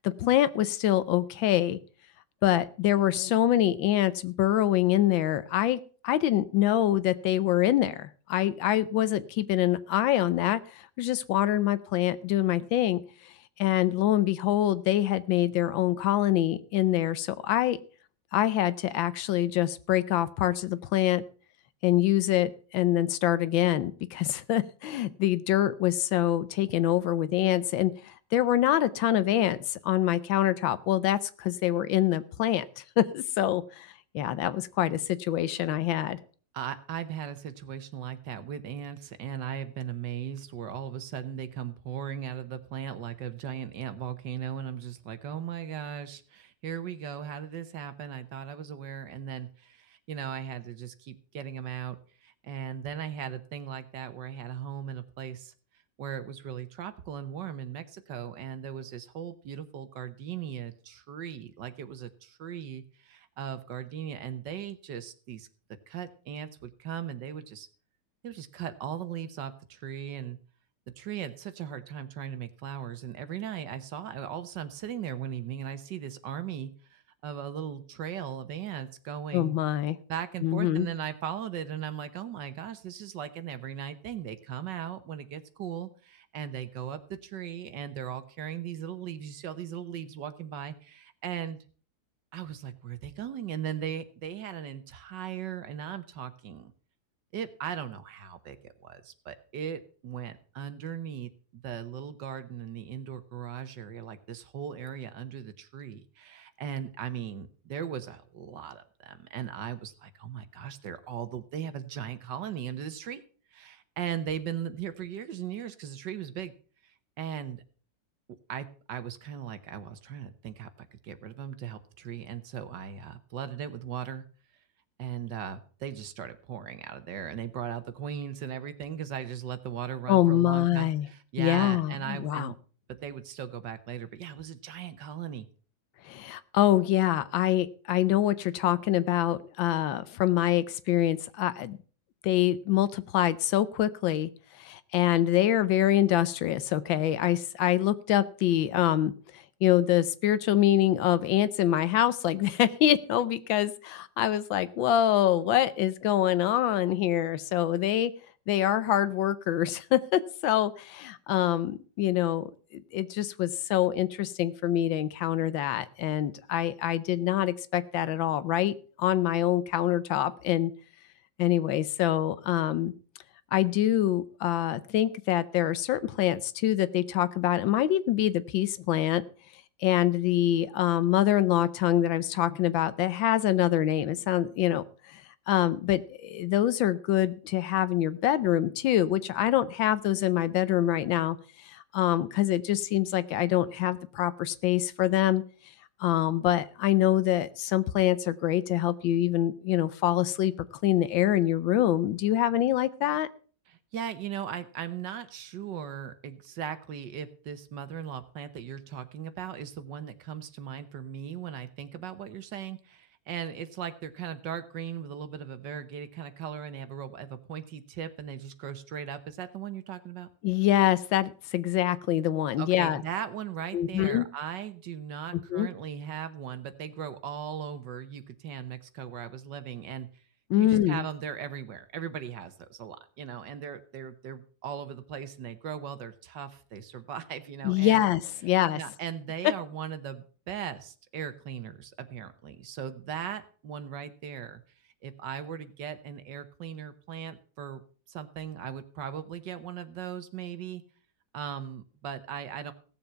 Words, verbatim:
The plant was still okay, but there were so many ants burrowing in there. I I didn't know that they were in there. I I wasn't keeping an eye on that. I was just watering my plant, doing my thing, and lo and behold, they had made their own colony in there. So I I had to actually just break off parts of the plant and use it and then start again because the, the dirt was so taken over with ants. And there were not a ton of ants on my countertop. Well, that's because they were in the plant. So, yeah, that was quite a situation I had. I, I've had a situation like that with ants, and I have been amazed where all of a sudden they come pouring out of the plant like a giant ant volcano. And I'm just like, oh my gosh, here we go. How did this happen? I thought I was aware. And then, you know, I had to just keep getting them out. And then I had a thing like that where I had a home in a place where it was really tropical and warm in Mexico. And there was this whole beautiful gardenia tree, like it was a tree of gardenia. And they just, these, the cut ants would come and they would just, they would just cut all the leaves off the tree. And the tree had such a hard time trying to make flowers. And every night I saw, all of a sudden I'm sitting there one evening and I see this army of a little trail of ants Oh going my. back and forth. And Mhm. then I followed it and I'm like, oh my gosh, this is like an every night thing. They come out when it gets cool and they go up the tree and they're all carrying these little leaves. You see all these little leaves walking by. And I was like, where are they going? And then they they had an entire, and I'm talking it, I don't know how big it was, but it went underneath the little garden in the indoor garage area, like this whole area under the tree. And I mean, there was a lot of them. And I was like, oh my gosh, they're all the, they have a giant colony under this tree. And they've been here for years and years because the tree was big. And I I was kind of like I was trying to think how if I could get rid of them to help the tree, and so I uh, flooded it with water, and uh, they just started pouring out of there, and they brought out the queens and everything because I just let the water run Oh for a long time. my. Yeah, Yeah. and I and Wow. but they would still go back later. But yeah, it was a giant colony. Oh, yeah. I I know what you're talking about, uh, from my experience. Uh, they multiplied so quickly, and they are very industrious, okay? I s I looked up the, um, you know, the spiritual meaning of ants in my house like that, you know, because I was like, "Whoa, what is going on here?" So they they are hard workers. So, um, you know, it it just was so interesting for me to encounter that, and I I did not expect that at all, right on my own countertop, and anyway, so, um, I do, uh, think that there are certain plants too that they talk about. It might even be the peace plant and the, um, mother-in-law tongue that I was talking about that has another name. It sounds, you know, um, but, eh, those are good to have in your bedroom too, which I don't have those in my bedroom right now, because it just seems like I don't have the proper space for them. Um, but I know that some plants are great to help you even, you know, fall asleep or clean the air in your room. Do you have any like that? Yeah, you know, I I'm not sure exactly if this mother-in-law plant that you're talking about is the one that comes to mind for me when I think about what you're saying. And it's like they're kind of dark green with a little bit of a variegated kind of color, and they have a real have a pointy tip, and they just grow straight up. Is that the one you're talking about? Yes, that's exactly the one. Okay, Yes. that one right there, Mhm, I do not mhm. currently have one, but they grow all over Yucatan, Mexico, where I was living, and you just have Mm. them. 'em, they're everywhere. Everybody has those a lot, you know, and they're they're they're all over the place, and they grow well, they're tough, they survive, you know, and Yes, yeah, yes. and they are one of the best air cleaners, apparently. So that one right there, if I were to get an air cleaner plant for something, I would probably get one of those maybe. Um, but I I don't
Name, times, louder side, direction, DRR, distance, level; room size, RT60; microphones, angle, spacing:
voice 1, 0.0-1.8 2.4-10.6 11.0-13.0 13.6-17.8 18.3-21.2 21.8-32.6 33.0-33.9 34.1-36.2 79.3-80.0 80.4-80.9 130.1-131.1 131.4-132.5 136.1-141.8 142.2-144.3 144.6-158.1 158.5-162.5 162.7-170.7 171.4-172.9 173.5-179.2 179.8-184.8 185.1-185.2 185.5-191.4 191.7-195.4 196.0-200.5 200.8-203.3 220.4-223.0 223.7-224.2 225.5-225.7 230.5-231.1 237.6-238.8, left 13 dB, 90° left, 16 dB, 1.5 m, -25 dB
voice 2, 36.5-55.5 56.0-65.5 65.9-67.7 68.2-70.4 71.0-79.5 80.1-91.6 92.3-96.7 97.3-113.2 113.5-116.5 117.2-117.6 118.5-124.2 125.0-132.6 133.0-135.5 203.7-220.3 222.6-230.1 230.6-238.0 238.7-244.6 245.0-247.8 248.1-250.8 251.3-252.7, right 9 dB, 70° right, 12 dB, 1.6 m, -38 dB
16.5 x 7.2 x 5.7 m, 0.41 s
omnidirectional pair, 2.0 m